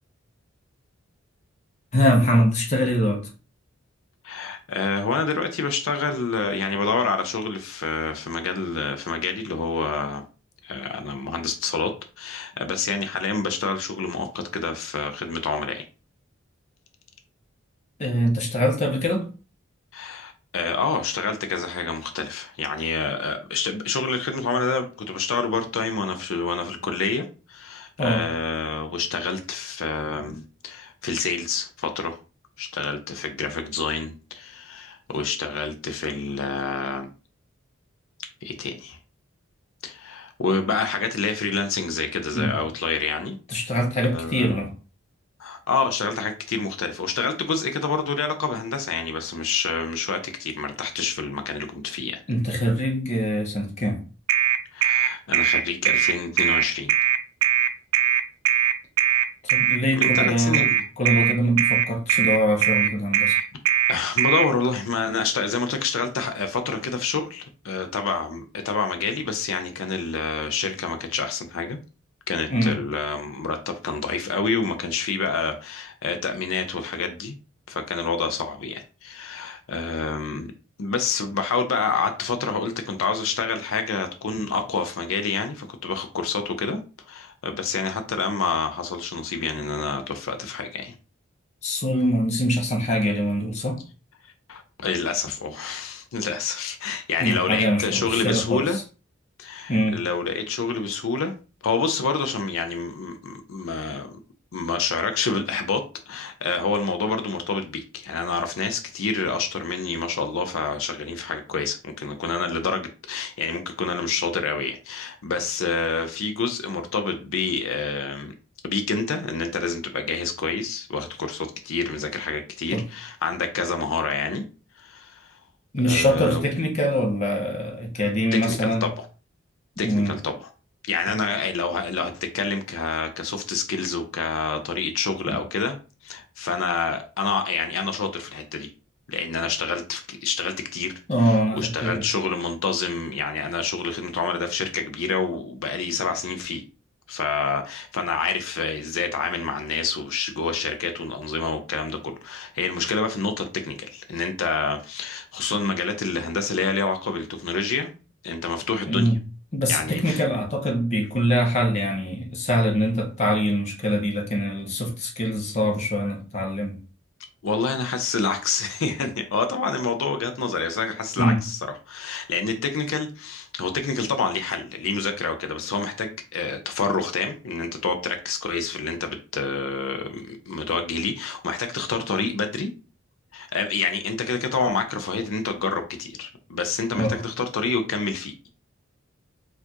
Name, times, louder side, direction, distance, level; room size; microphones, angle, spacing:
voice 1, 1.9-3.3 18.0-19.3 28.0-28.2 42.3-42.5 43.5-44.7 52.3-54.0 59.5-60.7 61.0-63.4 72.5-72.8 91.6-93.8 97.2-98.8 99.7-100.0 122.7-122.8 125.7-128.9 129.8-130.1 135.3-135.4 141.1-142.0 158.9-159.1 159.5-166.7 171.2-171.4 187.0-187.2, equal, 35° left, 0.8 m, -23 dB
voice 2, 4.2-10.2 10.6-11.9 12.2-15.8 19.9-32.2 32.6-37.1 38.4-39.0 39.8-43.4 44.0-44.6 45.4-52.2 54.7-56.9 59.9-60.7 63.3-63.4 63.9-71.8 72.3-77.3 77.7-80.5 80.8-86.8 87.1-90.9 94.5-98.8 99.4-101.3 101.6-104.2 104.5-118.3 118.6-124.4 124.8-125.4 125.8-126.4 128.3-128.9 129.8-130.5 130.8-135.8 136.0-138.7 139.1-140.9 141.2-146.6 147.1-157.9 158.2-159.1 159.7-160.3 167.4-171.6 171.9-182.7 183.3-188.5, left 5 dB, 85° left, 0.5 m, -27 dB
sound 1, 54.3-64.5, right 9 dB, 90° right, 0.4 m, -20 dB
4.3 x 2.4 x 2.9 m
head